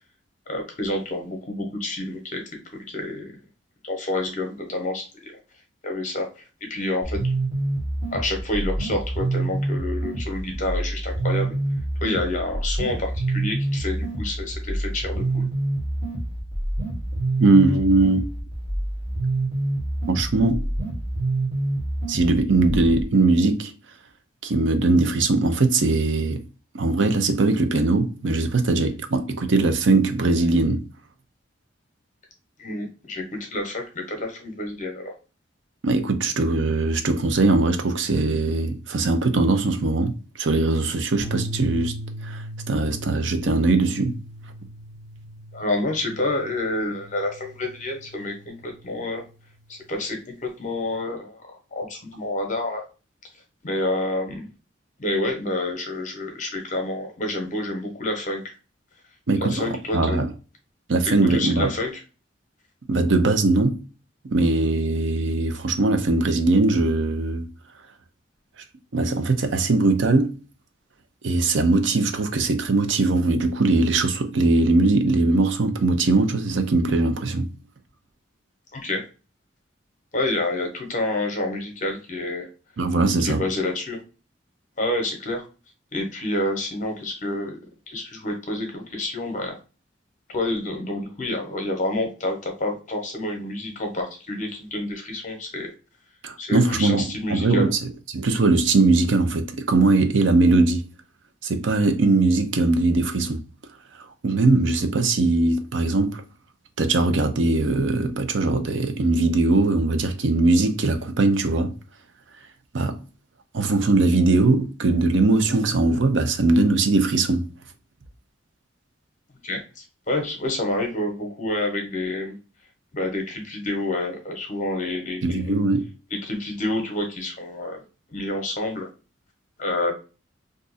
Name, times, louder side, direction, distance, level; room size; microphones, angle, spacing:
voice 1, 0.5-2.6 2.9-3.4 3.8-5.3 5.8-7.3 8.1-11.5 12.0-15.5 32.6-35.1 45.5-49.2 49.7-51.4 51.7-52.8 53.6-54.5 55.0-58.5 59.4-60.2 61.0-62.0 78.7-79.0 80.1-82.5 83.2-84.0 84.8-85.5 85.9-87.6 87.9-89.6 90.3-95.7 96.4-97.7 119.4-122.3 122.9-125.5 126.2-127.8 128.1-128.9 129.6-129.9, left 2 dB, 45° left, 0.8 m, -28 dB
sound 1, 7.0-23.0, right 2 dB, 30° right, 1.1 m, -27 dB
voice 2, 17.4-18.2 20.1-20.6 22.1-23.7 24.4-26.4 26.7-30.9 35.8-41.9 42.2-42.4 42.7-44.2 59.3-59.6 59.9-60.3 60.9-61.7 62.9-63.8 64.2-67.5 68.9-70.4 71.2-77.5 82.8-83.4 96.2-97.0 97.3-100.9 101.4-103.4 104.2-106.2 106.8-111.7 112.7-113.0 113.5-117.5 125.2-125.8, right 3 dB, 80° right, 0.6 m, -20 dB
sound 2, 41.2-49.6, equal, 45° right, 1.4 m, -38 dB
2.6 x 2.3 x 4.0 m
head